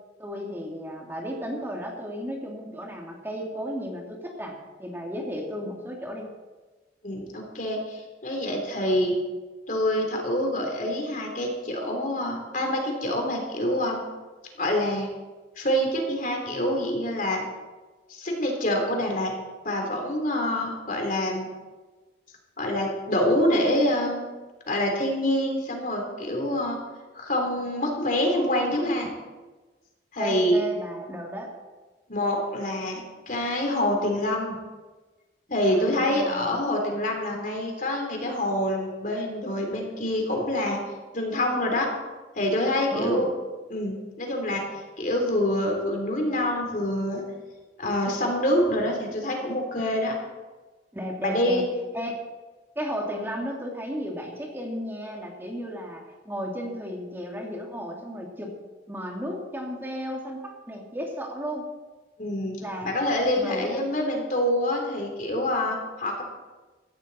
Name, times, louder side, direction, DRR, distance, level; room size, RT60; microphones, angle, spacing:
voice 1, 0.2-6.3 30.2-31.5 35.7-36.6 42.9-43.3 50.9-51.7 51.9-52.1 52.8-58.6 58.9-61.7 62.6-63.1 63.4-63.8, equal, 15° right, 0 dB, 2.1 m, -34 dB
voice 2, 7.0-9.2 9.7-14.0 14.6-15.1 15.6-17.5 18.1-19.3 19.7-21.5 22.6-24.2 24.7-26.8 27.1-29.1 30.1-30.6 32.1-34.6 35.5-40.8 41.1-41.9 42.4-43.3 43.7-44.6 45.0-47.2 47.8-50.1 51.2-51.6 62.2-62.6 62.8-66.2, left 1 dB, 50° left, 2 dB, 3.5 m, -26 dB
16.5 x 15.0 x 4.2 m, 1.2 s
head